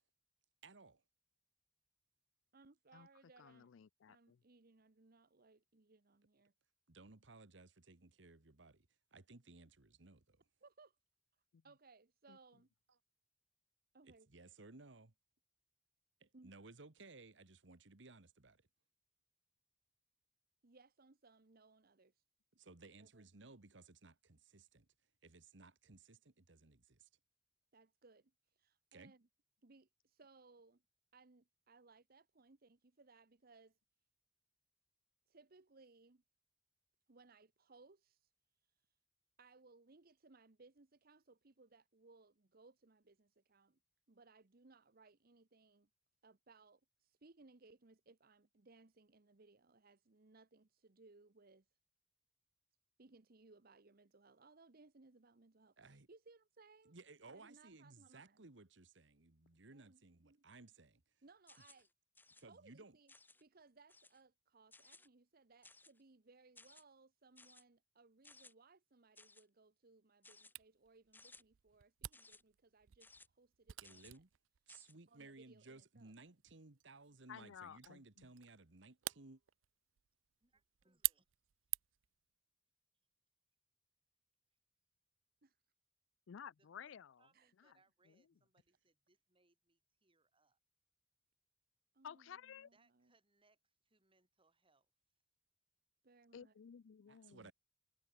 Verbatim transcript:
at all. I'm sorry. Don't click on the link. I'm eating. I do not like eating on here. Don't apologize for taking care of your body. I think the answer is no, though. Okay, so... Okay. It's yes or no. No is okay. I just want you to be honest about it. Yes on some, no on others. So the answer is no because it's not consistent. If it's not consistent, it doesn't exist. That's good. Okay. And be, so I, I like that point. Thank you for that, because typically when I post, I will link it to my business account so people that will go to my business account, but I do not write anything about speaking engagements if I'm dancing in the video. It has nothing to do with speaking to you about your mental health, although dancing is about mental health. I, you see what I'm saying? Yeah. Oh, I, I see exactly what you're saying. You're not seeing what I'm saying. No, no, I totally you don't... see, because that's a call to action. You said that could be very well someone, a reason why somebody would go to my business page or even book me for a speaking engagement, because I just posted it. Hello? Sweet Marion Joseph, nineteen thousand likes. Are you trying to tell me out of nineteen? Not the braille. Not that I read, somebody said this made me tear up. Okay. That connects to mental health. Very much. That's what I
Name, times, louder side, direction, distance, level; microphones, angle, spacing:
voice 1, 0.6-1.0 6.9-10.4 14.0-15.1 16.2-18.7 22.5-24.9 25.2-27.1 28.9-29.1 55.8-56.1 56.8-61.2 62.4-63.0 73.8-74.3 74.7-79.4 97.1-97.5, right 3 dB, 65° right, 1.5 m, -59 dB
voice 2, 2.5-3.7 4.1-6.5 10.6-11.0 11.6-12.7 13.9-14.3 16.3-16.5 20.6-22.2 23.0-23.2 27.7-29.3 29.6-30.8 31.1-33.8 35.3-36.2 37.1-38.3 38.6-39.0 39.4-43.8 44.1-45.9 46.2-51.7 53.0-57.0 57.3-58.4 59.7-60.4 61.2-61.9 62.4-63.1 63.4-74.2 75.1-76.1 85.4-85.6 87.3-87.7 91.9-93.1 96.0-96.5, right 3 dB, 50° right, 1.0 m, -66 dB
voice 3, 3.4-4.4 11.5-11.6 12.3-12.4 77.3-78.3 86.3-87.2 87.6-87.7 92.0-92.7 96.3-97.5, left 8 dB, 80° left, 0.4 m, -54 dB
sound 1, 61.5-61.9 62.1-62.4 63.1-63.4 63.9-64.2 64.7-65.1 65.6-66.0 66.5-66.8 67.4-67.6 68.2-68.5 69.1-69.4 70.2-70.5 71.1-71.4 72.1-72.4 73.0-73.3 73.8-74.2 74.7-74.9, left 3 dB, 10° left, 2.0 m, -62 dB
Camera, 70.5-82.1, right 18 dB, 85° right, 0.5 m, -48 dB
voice 4, 80.4-81.3 82.9-83.1 86.6-90.6 92.7-94.9, right 3 dB, 30° right, 4.6 m, -77 dB
head